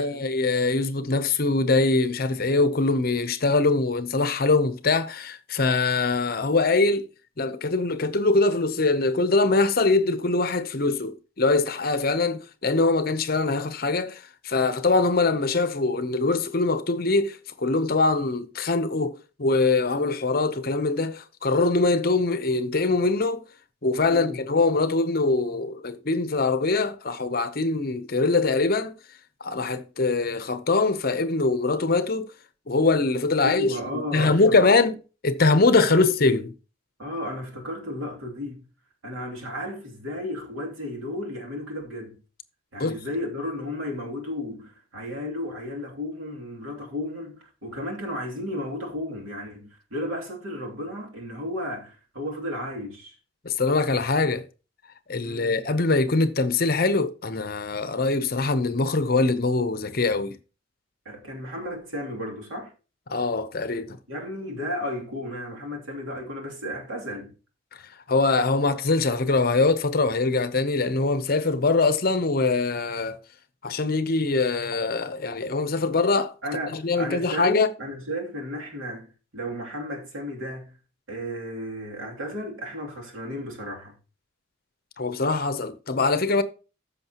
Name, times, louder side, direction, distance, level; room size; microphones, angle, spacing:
voice 1, 0.0-7.1 7.4-23.5 23.8-28.9 29.4-32.3 32.7-35.0 35.2-36.5 42.8-43.0 53.4-54.4 55.1-60.4 63.1-64.0 68.1-73.2 73.6-76.3 76.7-77.7 85.0-86.4, left 3 dB, 50° left, 0.8 m, -23 dB
voice 2, 24.1-24.5 33.4-34.7 35.9-36.0 37.0-38.7 39.0-42.2 42.7-53.2 55.2-55.6 61.0-62.7 64.1-67.3 76.4-80.8 81.1-83.9, left 1 dB, 90° right, 2.8 m, -34 dB
14.0 x 5.8 x 2.9 m
head